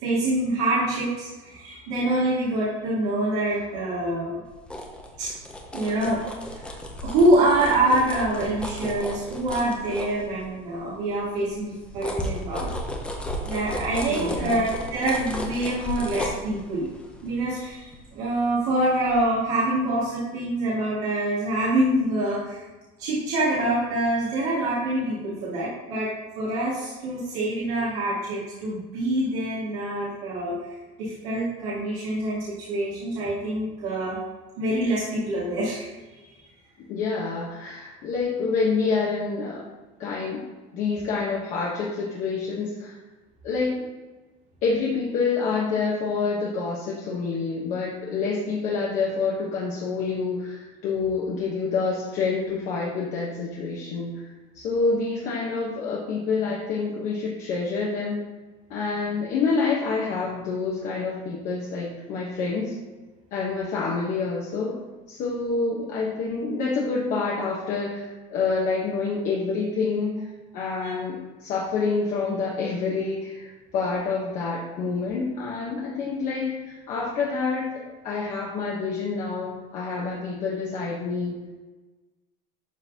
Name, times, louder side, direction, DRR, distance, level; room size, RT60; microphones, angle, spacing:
voice 1, 0.0-4.4 5.2-5.3 5.7-6.2 7.0-12.7 13.4-16.9 17.2-22.6 23.0-30.6 31.0-34.2 34.6-35.9 70.8-70.9, right 1 dB, 80° right, -9 dB, 2.0 m, -25 dB
sound 1, 4.5-10.7 11.2-18.7 19.1-19.2, equal, 5° left, 0.6 m, -34 dB
voice 2, 14.1-14.6 36.9-39.7 40.0-40.4 40.7-43.0 43.4-43.9 44.6-58.2 58.7-62.7 63.3-64.8 65.1-70.3 70.5-81.4, left 4 dB, 40° left, -4 dB, 0.9 m, -27 dB
11.5 x 3.9 x 2.8 m, 1.2 s
cardioid pair, 180°, 20 cm